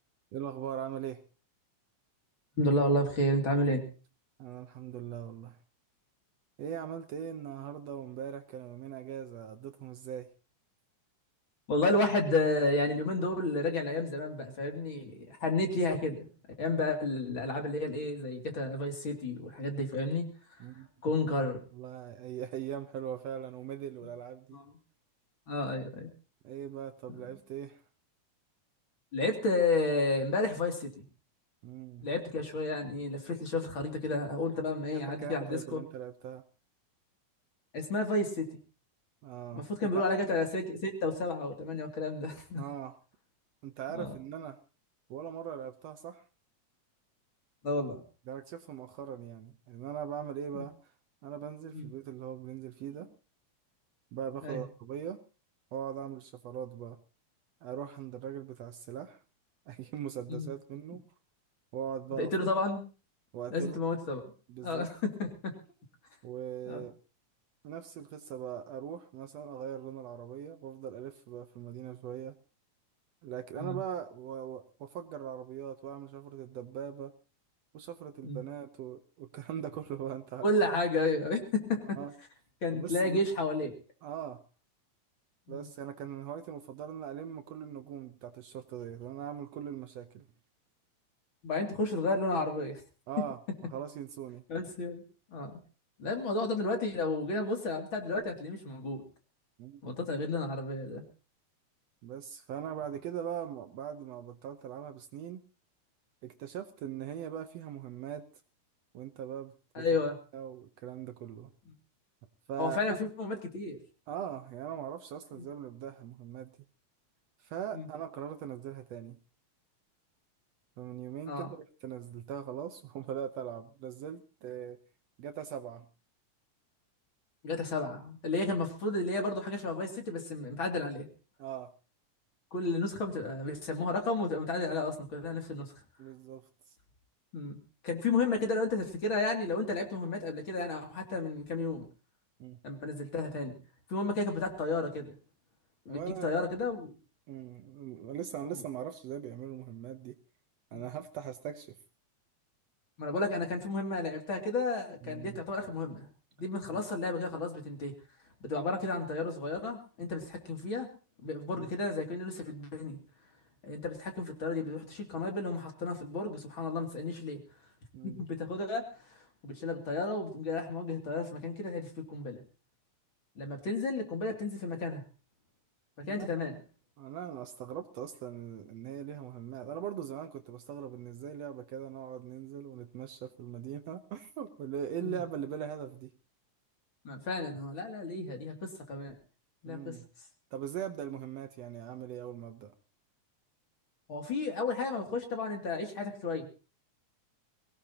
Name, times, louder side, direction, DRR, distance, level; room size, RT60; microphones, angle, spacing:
voice 1, 0.3-1.2 4.4-5.6 6.6-10.3 20.6-20.9 21.7-24.6 26.4-27.8 31.6-32.1 34.9-36.4 39.2-39.7 40.0-40.1 42.6-43.0 43.6-44.6 45.1-46.2 48.3-50.7 51.2-53.1 54.1-55.2 55.7-57.0 57.6-59.2 59.7-61.0 61.7-62.3 63.3-63.8 64.5-64.9 66.2-67.0 67.6-72.4 73.2-77.1 77.7-80.5 82.0-82.1 82.7-83.2 84.0-84.4 85.5-90.3 93.1-93.4 93.7-94.4 99.6-100.0 102.0-105.4 106.2-108.2 108.9-109.9 110.3-111.5 112.5-112.8 114.1-116.5 117.4-119.2 120.8-124.8 125.2-125.9 131.4-131.7 136.0-136.4 142.4-142.6 145.9-146.4 147.3-150.2 150.7-151.8 155.0-155.4 156.7-156.8 161.6-161.7 167.9-168.3 176.0-176.3 177.0-186.1 189.7-190.1 190.5-192.7, right 9 dB, 70° right, 9 dB, 1.8 m, -40 dB
voice 2, 2.6-3.8 11.7-16.3 16.6-20.3 21.0-21.6 24.5-24.6 25.5-26.1 29.1-31.0 32.0-35.8 37.7-38.5 39.5-42.6 43.9-44.1 47.6-48.0 50.5-50.6 51.7-51.9 54.4-54.6 60.3-60.5 62.2-62.8 63.5-64.2 64.6-65.5 66.7-66.8 73.6-73.8 78.2-78.4 80.4-82.0 82.6-83.7 85.5-85.7 91.4-92.8 94.5-95.0 95.3-95.6 96.0-99.0 99.8-101.0 109.7-110.2 112.6-113.8 117.7-117.9 121.3-121.5 127.4-131.1 132.5-135.7 137.3-137.6 137.8-141.8 142.6-143.5 143.9-145.1 145.9-146.9 148.4-148.5 150.7-150.8 153.0-156.1 156.4-157.9 158.4-160.9 161.2-163.0 163.6-167.4 168.0-168.9 169.4-172.4 173.4-175.0 176.1-176.5 185.0-185.2 187.0-189.2 189.6-190.0 194.1-196.5, left 2 dB, 45° left, 3 dB, 3.2 m, -32 dB
22.5 x 17.5 x 2.9 m, 0.34 s
omnidirectional pair, 3.4 m